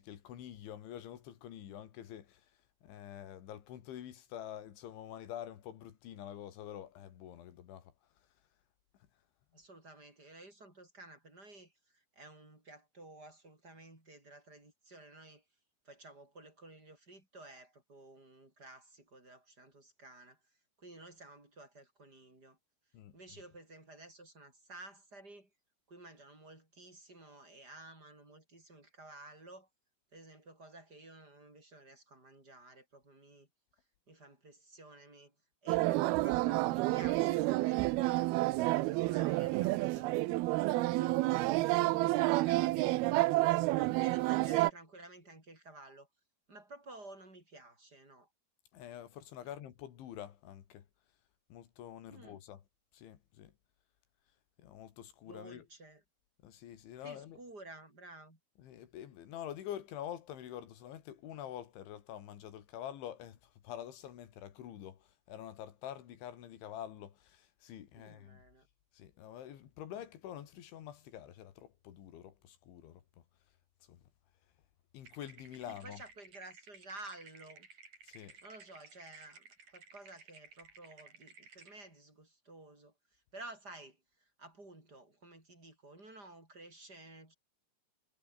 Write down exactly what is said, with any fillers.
che il coniglio, mi piace molto il coniglio, anche se eh, dal punto di vista, insomma, umanitario è un po' bruttina la cosa, però è buono, che dobbiamo fare? Assolutamente, eh, io sono toscana, per noi è un piatto assolutamente della tradizione, noi facciamo pollo e coniglio fritto, è proprio un classico della cucina toscana, quindi noi siamo abituati al coniglio. Mm, Invece mm. io per esempio adesso sono a Sassari, qui mangiano moltissimo e amano moltissimo il cavallo, per esempio cosa che io non- invece non riesco a mangiare, proprio mi, mi fa impressione, mi, e lo, lo mangiamo tranquillamente anche il cavallo, ma proprio non mi piace, no? È forse una carne un po' dura anche, molto Mm, nervosa, sì, sì, molto scura. mi ric- dolce, Sì, sì, sì, no, scura, bravo. E- e- no, lo dico perché una volta mi ricordo, solamente una volta in realtà ho mangiato il cavallo e paradossalmente era crudo, era una tartare di carne di cavallo. Sì, Va eh, bene. sì, no, ma il problema è che poi non si riusciva a masticare, c'era troppo duro, troppo scuro, troppo... insomma, in quel di E poi Milano. c'ha quel grasso giallo, Sì, non lo so, c'è qualcosa che è proprio, di- per me è disgustoso. Però sai, appunto, come ti dico, ognuno cresce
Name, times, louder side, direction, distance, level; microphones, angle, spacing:
voice 1, 0.0-8.3 9.5-9.6 22.9-23.4 48.7-50.9 51.5-52.7 52.9-53.5 54.6-55.7 56.4-57.4 58.6-68.4 68.9-73.0 73.8-74.0 74.9-76.0 78.0-78.4, left 11 dB, 85° left, 4.7 m, -47 dB
voice 2, 9.5-15.4 15.8-20.4 20.8-22.6 23.1-25.5 25.9-29.7 30.1-33.5 34.1-35.3 35.6-40.3 40.8-43.0 44.0-46.1 46.5-48.3 49.4-49.5 52.1-52.4 55.3-56.0 57.0-58.4 68.0-68.7 75.7-77.7 78.4-79.5 79.7-87.4, right 2 dB, 20° right, 8.0 m, -53 dB
sound 1, 35.7-44.7, right 19 dB, 85° right, 2.2 m, -29 dB
sound 2, 75.0-81.7, right 4 dB, 40° right, 6.2 m, -57 dB
omnidirectional pair, 5.2 m